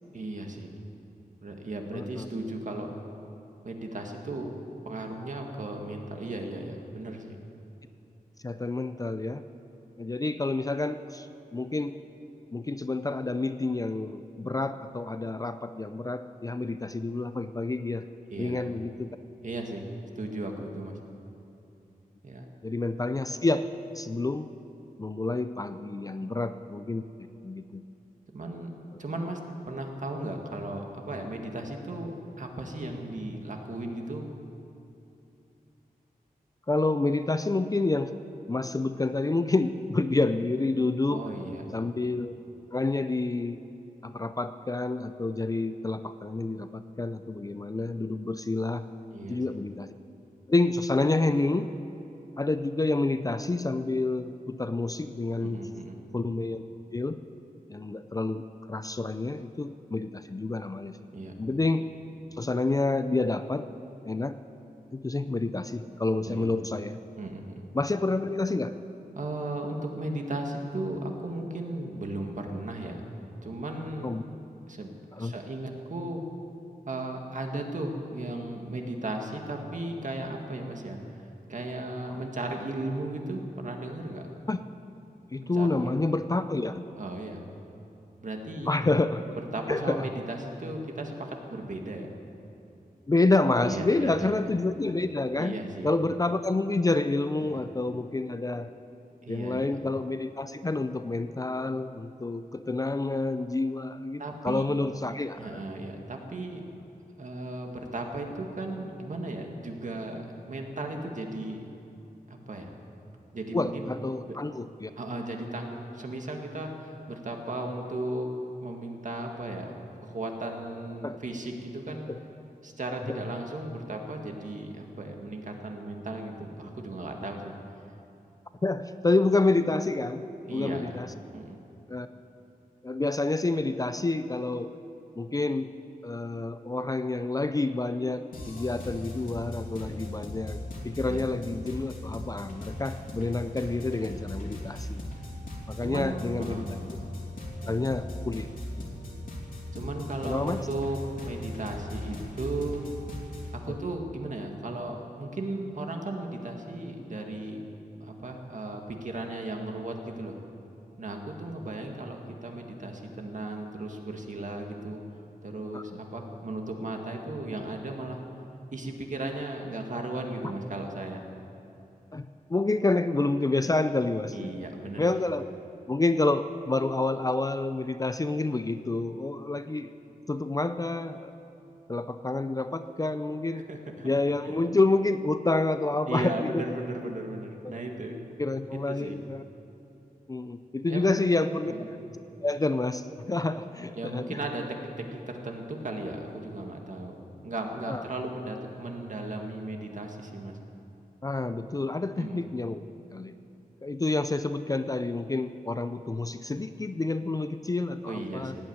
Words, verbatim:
Iya sih. Ber iya berarti Mhm. setuju kalau meditasi itu pengaruhnya ke mental. Iya iya iya, bener sih. Kesehatan mental ya. Nah jadi kalau misalkan mungkin mungkin sebentar ada meeting yang berat atau ada rapat yang berat, ya meditasi dululah pagi-pagi biar Iya. ringan begitu kan. Iya sih, setuju aku tuh, Mas. Ya. Jadi mentalnya siap sebelum memulai pagi yang berat mungkin kayak begitu. Cuman cuman Mas pernah tahu nggak kalau apa ya, meditasi itu apa sih yang dilakuin gitu? Kalau meditasi mungkin yang Mas sebutkan tadi mungkin berdiam diri, duduk Oh iya. sambil tangannya dirap rapatkan atau jari telapak tangannya dirapatkan atau bagaimana, duduk bersila, Iya itu juga sih. meditasi. Penting suasananya hening, ada juga yang meditasi sambil putar musik dengan Mhm mhm. volume yang kecil, yang enggak terlalu keras suaranya, itu meditasi juga namanya sih. Iya. Yang penting suasananya dia dapat, enak, itu sih meditasi kalau misalnya Iya. menurut saya. Mhm mhm. Masnya pernah meditasi nggak? Eee, untuk meditasi tuh aku mungkin belum pernah ya, cuman Oh. seb Heeh. seingatku, eee, ada tuh yang meditasi tapi kayak apa ya, Mas, ya, kayak mencari ilmu gitu, pernah denger nggak? Ah, itu Mencari namanya ilmu. bertapa ya? Oh iya. Berarti bertapa sama meditasi itu kita sepakat berbeda ya? Beda Mas, Iya iya beda iya. karena tujuannya beda kan. Iya sih. Kalau bertapa kan mungkin cari ilmu atau mungkin ada yang Iya lain, iya. kalau meditasi kan untuk mental, untuk ketenangan jiwa gitu, Tapi kalau menurut saya. heeh, iya, tapi, eee, bertapa itu kan gimana ya, juga mental itu jadi apa ya, jadi Kuat mungkin atau be tangguh ya? heeh, jadi tangguh. Semisal kita bertapa untuk meminta apa ya, kekuatan fisik itu kan secara tidak langsung bertapa jadi apa ya, peningkatan mental gitu. Aku juga nggak tahu sih. Tapi bukan meditasi kan? Bukan Iya, meditasi. mhm. Nah, eee, biasanya sih meditasi kalau mungkin, eee, orang yang lagi banyak kegiatan di luar atau lagi banyak Iya. pikirannya lagi jenuh atau apa, mereka menenangkan diri dengan cara meditasi. Makanya Cuman dengan meditasi heeh. mentalnya pulih. Cuman kalau Kenapa, Mas? untuk meditasi itu, aku tuh gimana ya, kalau mungkin orang kan meditasi dari apa, eee, pikirannya yang meluap gitu loh. Nah, aku tuh ngebayangin kalau kita meditasi tenang, terus bersila gitu, terus apa, menutup mata itu yang ada malah isi pikirannya nggak karuan gitu, Mas, kalau saya. Mungkin karena belum kebiasaan kali, Mas. Iya, bener Memang sih. kalau mungkin kalau baru awal-awal meditasi mungkin begitu, oh lagi tutup mata, telapak tangan dirapatkan mungkin, ya yang muncul mungkin utang atau apa Iya, gitu bener kan. bener bener bener. Nah itu, Pikiran yang itu lain sih. kan. Mhm, itu Ya juga sih yang mungkin perlu mhm. dipertanyakan, Mas. Ya mungkin ada teknik-teknik tertentu kali ya, aku juga nggak tahu. Nggak nggak Ah. terlalu mendata mendalami meditasi sih, Mas. Ah, betul, ada tekniknya Mhm. mungkin kali. Itu yang saya sebutkan tadi, mungkin orang butuh musik sedikit dengan volume kecil atau Oh iya apa. sih.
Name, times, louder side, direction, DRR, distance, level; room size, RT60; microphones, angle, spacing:
voice 1, 0.1-0.7 1.4-2.9 3.6-4.5 4.9-7.4 18.3-18.6 19.4-19.8 20.2-21.0 22.2-22.5 26.2-26.4 28.3-28.7 29.0-29.4 29.7-34.3 41.1-41.8 49.1-49.6 55.4-56.0 61.1-61.3 66.3-66.5 67.2-67.7 69.2-73.0 73.4-74.1 74.7-76.2 76.9-81.0 81.5-84.3 85.4-86.0 87.0-87.4 88.2-88.7 89.3-92.1 93.6-94.5 95.4-95.9 97.4-97.6 99.2-99.7 104.2-104.7 105.4-106.6 107.2-111.6 112.5-112.7 113.3-113.9 114.3-114.4 115.0-118.3 118.6-122.1 122.6-127.5 130.5-130.9 131.3-131.6 141.0-141.2 145.8-146.8 147.6-147.8 149.7-152.9 153.6-157.6 158.0-160.4 161.0-165.0 165.4-168.2 168.7-171.2 174.3-175.1 183.5-184.1 184.5-184.6 186.1-188.2 188.9-189.2 190.9-191.2 191.7-191.8 194.0-194.6 195.0-200.6 202.2-202.4 208.0-208.5, right 2 dB, 55° right, 3 dB, 1.8 m, -36 dB
voice 2, 1.9-2.3 8.4-9.4 10.0-11.3 11.5-12.0 12.5-18.1 18.4-19.1 22.6-24.5 25.0-27.0 27.4-27.8 36.7-38.2 38.5-41.2 41.7-42.3 42.7-43.6 44.0-48.9 49.3-49.9 50.5-51.7 52.4-55.6 56.1-56.6 56.9-57.2 57.7-61.0 61.4-61.9 62.3-63.7 64.0-64.4 64.9-67.0 67.7-68.7 74.0-74.2 75.1-75.3 82.1-82.2 84.5-84.6 85.3-86.8 88.7-89.3 89.7-90.1 93.1-95.6 95.8-98.7 99.3-105.6 113.5-114.9 121.0-121.2 122.1-122.2 123.1-123.2 128.6-130.2 130.5-131.1 131.9-132.1 132.8-134.7 135.2-135.7 136.0-145.0 145.7-146.6 147.7-148.5 150.2-150.7 153.7-153.8 165.7-165.8 172.1-174.6 175.0-175.4 175.9-179.9 180.3-181.3 181.9-183.7 184.0-186.7 188.4-189.4 190.3-192.0 192.4-194.4 197.9-198.0 201.2-202.8 203.1-203.3 203.8-208.6, left 2 dB, 25° left, 11 dB, 0.4 m, -28 dB
sound 1, 138.3-153.6, left 1 dB, 70° left, 3.0 m, -38 dB
17.0 x 8.8 x 9.4 m, 2.8 s
wide cardioid pair, 130°, 15 cm